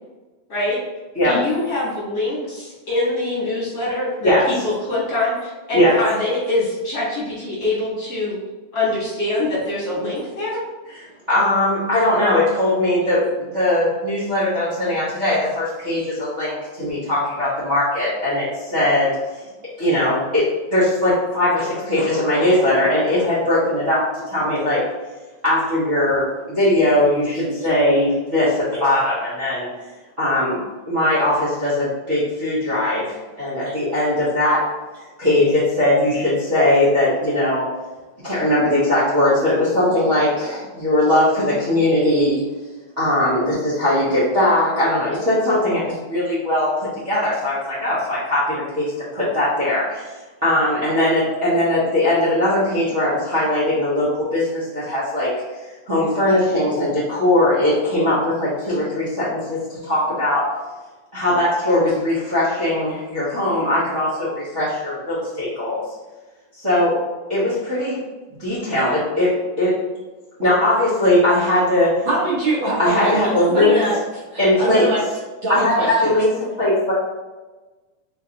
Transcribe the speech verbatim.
right? Yeah. Do you have links in the newsletter that yes. people click on? And yes. are they, is ChatGPT able to understand that there's a link there? Um, I don't know. It told me that the newsletter that I'm sending out today, the first page is a link to me talking about the market, and it said, you know, it, there's like five or six pages in my newsletter, and it had broken it up to tell me, like, after your video, you should say this at the bottom, and then um, my office does a big food drive, and at the end of that page, it said you should say that, you know, I can't remember the exact words, but it was something like, your love for the community, um, this is how you give back. I don't know, you said something that was really well put together, so I was like, oh, so I copied and pasted and put that there. Um, and then and then at the end of another page where I was highlighting the local business that has like home furnishings and decor, it came up with like two or three sentences to talk about how that store was refreshing your home. I could also refresh your real estate goals. So it was pretty detailed. It, it, it Now, obviously, I had to. How did you? I had to have the links in place. I had to have the links in place, but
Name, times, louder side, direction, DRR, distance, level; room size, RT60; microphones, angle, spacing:
voice 1, 1.2-8.4 8.7-10.6, left 2 dB, 40° left, -9 dB, 1.5 m, -24 dB
voice 2, 4.2-4.7 5.7-5.9 10.9-19.1 19.8-24.0 24.3-24.8 25.4-29.7 30.2-30.6 30.9-34.6 35.2-37.7 38.2-42.4 43.0-50.1 50.4-55.3 55.9-60.5 61.1-65.8 66.5-67.0 67.3-68.0 68.4-69.8 70.4-72.1 72.8-73.8 74.4-74.9 75.5-75.7 76.0-76.9, left 1 dB, 85° right, -12 dB, 0.6 m, -19 dB
voice 3, 72.1-73.2 73.5-73.9 74.3-75.0 75.4-76.1, right 1 dB, 60° right, -9 dB, 1.3 m, -22 dB
4.0 x 3.7 x 2.9 m, 1.2 s
omnidirectional pair, 3.5 m